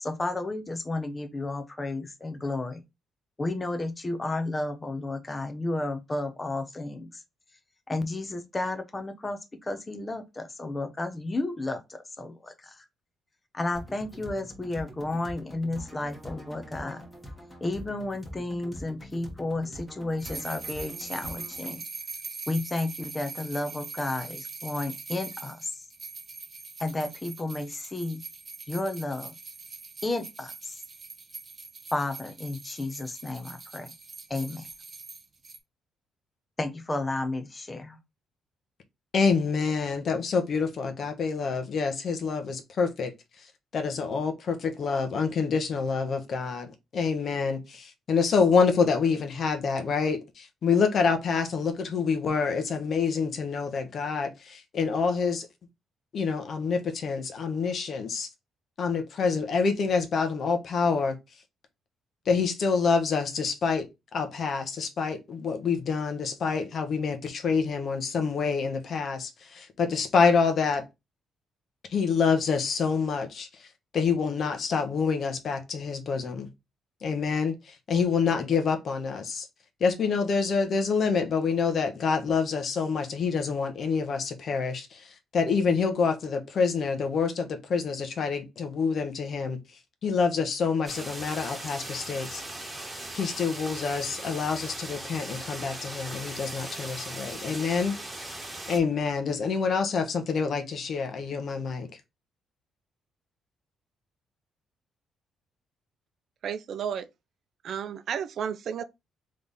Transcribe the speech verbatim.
So, Father, we just want to give you all praise and glory. We know that you are love, oh Lord God. You are above all things. And Jesus died upon the cross because he loved us, oh Lord God. You loved us, oh Lord God. And I thank you as we are growing in this life, oh Lord God. Even when things and people and situations are very challenging, we thank you that the love of God is growing in us and that people may see your love in us. Father, in Jesus' name I pray. Amen. Thank you for allowing me to share. Amen. That was so beautiful. Agape love. Yes, his love is perfect. That is an all perfect love, unconditional love of God. Amen. And it's so wonderful that we even have that, right? When we look at our past and look at who we were, it's amazing to know that God, in all his, you know, omnipotence, omniscience, omnipresent, everything that's about him, all power, that he still loves us despite our past, despite what we've done, despite how we may have betrayed him in some way in the past. But despite all that, he loves us so much that he will not stop wooing us back to his bosom. Amen. And he will not give up on us. Yes, we know there's a there's a limit, but we know that God loves us so much that he doesn't want any of us to perish, that even he'll go after the prisoner, the worst of the prisoners, to try to, to woo them to him. He loves us so much that no matter our past mistakes, he still woos us, allows us to repent and come back to him, and he does not turn us away. Amen. Amen. Does anyone else have something they would like to share? I yield my mic. Praise the Lord. Um, I just want to sing a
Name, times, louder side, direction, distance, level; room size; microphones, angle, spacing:
voice 1, 0.0-2.8 3.4-7.1 7.9-12.8 13.5-17.0 17.6-21.8 22.5-25.8 26.8-28.2 28.7-29.3 30.0-30.8 31.9-33.9 34.3-34.7 36.6-38.0, left 2 dB, 20° left, 0.8 m, -32 dB
sound 1, 13.7-21.7, equal, 5° left, 1.6 m, -44 dB
sound 2, 20.2-35.6, right 4 dB, 35° right, 1.1 m, -42 dB
voice 2, 39.1-43.1 43.7-46.7 46.9-55.5 56.1-58.3 58.8-61.2 62.3-63.9 64.1-70.8 71.9-73.7 73.9-76.5 77.0-79.5 79.8-89.6 90.0-92.4 93.1-98.0 98.7-101.9, left 5 dB, 55° left, 1.1 m, -27 dB
sound 3, 90.9-98.8, right 1 dB, 15° right, 1.8 m, -39 dB
voice 3, 106.4-107.1 107.6-108.8, right 8 dB, 65° right, 0.5 m, -32 dB
3.6 x 3.3 x 4.1 m
cardioid pair, 90°, 0 cm